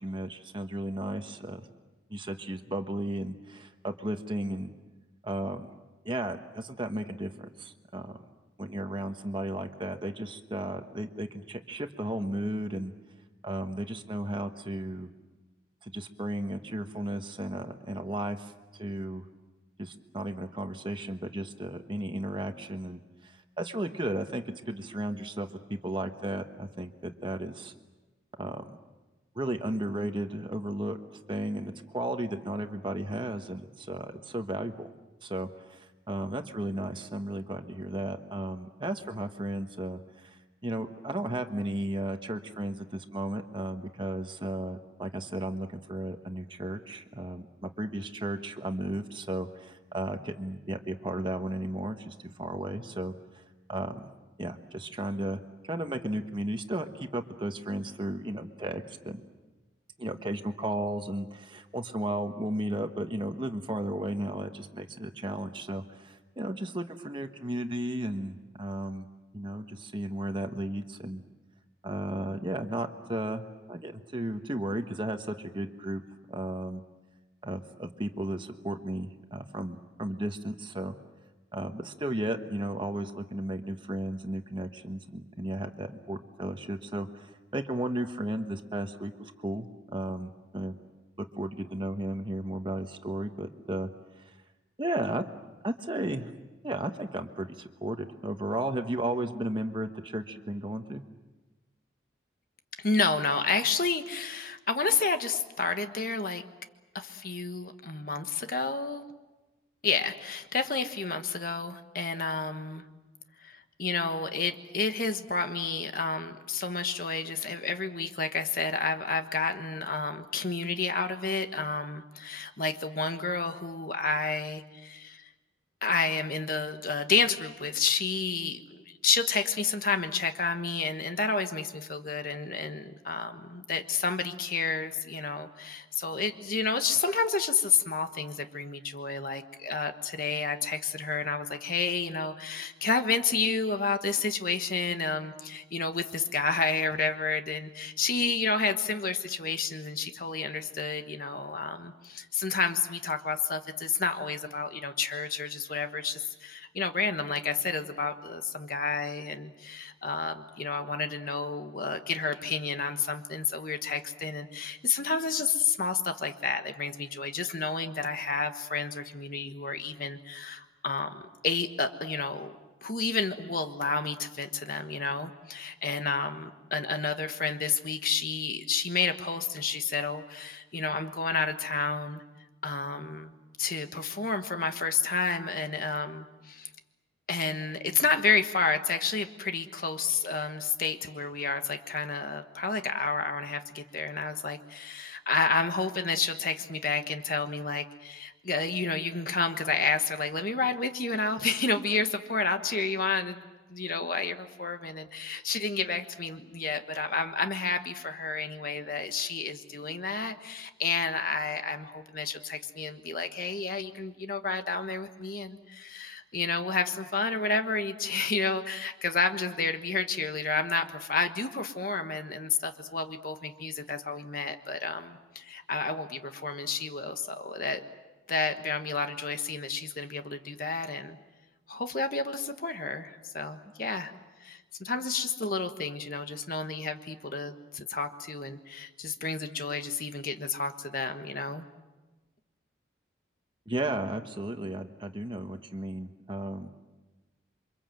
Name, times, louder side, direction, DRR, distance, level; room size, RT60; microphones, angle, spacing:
voice 1, 0.0-1.7 2.1-4.7 5.2-5.7 6.0-8.2 8.6-12.9 13.4-15.1 15.8-19.3 19.8-27.7 28.4-28.6 29.3-31.0 31.3-34.9 35.2-53.4 53.7-54.1 54.4-59.2 60.0-69.1 69.3-71.2 71.8-76.0 76.3-76.8 77.4-80.9 81.5-90.7 91.3-93.9 94.2-94.4 94.8-95.2 95.6-96.3 96.6-101.0 243.7-246.7, right 1 dB, 25° right, 7 dB, 1.3 m, -34 dB
voice 2, 102.8-106.4 106.9-109.0 109.8-112.8 113.4-125.3 125.8-172.5 172.8-182.2 182.6-183.3 183.6-186.7 187.3-227.8 228.3-231.2 231.7-234.1 234.4-241.7, left 4 dB, 50° left, 8 dB, 1.3 m, -30 dB
28.0 x 25.0 x 7.8 m, 1.1 s
head